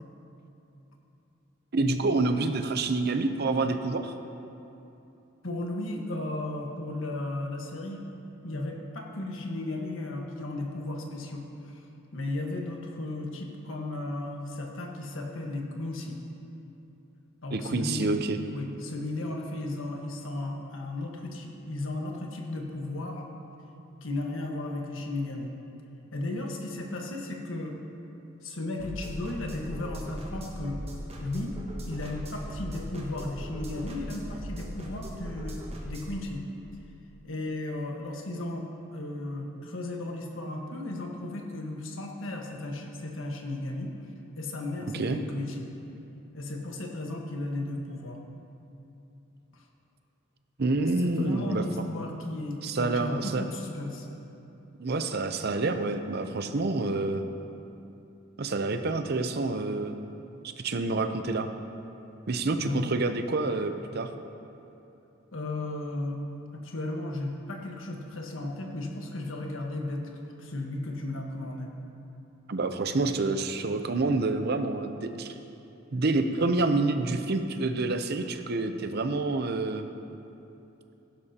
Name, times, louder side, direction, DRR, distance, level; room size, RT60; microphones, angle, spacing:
voice 1, 1.7-4.1 17.5-18.4 44.9-45.2 50.6-51.9 52.6-53.4 54.8-57.2 58.4-60.0 60.6-61.5 62.3-64.1 72.5-75.3 75.9-79.9, right 3 dB, 50° right, 8 dB, 0.6 m, -28 dB
voice 2, 5.4-8.0 8.4-11.8 12.1-16.2 17.4-18.1 18.5-23.3 24.0-25.5 26.1-27.7 28.4-30.8 31.2-31.6 31.9-36.4 37.2-43.9 44.4-45.6 46.3-48.2 49.5-49.6 51.0-54.1 62.6-62.9 65.3-66.2 66.5-70.1 70.4-71.7, left 2 dB, 70° left, 1 dB, 1.4 m, -35 dB
sound 1, 28.8-36.2, equal, 30° right, 1.5 m, -39 dB
15.5 x 11.5 x 2.9 m, 2.9 s
head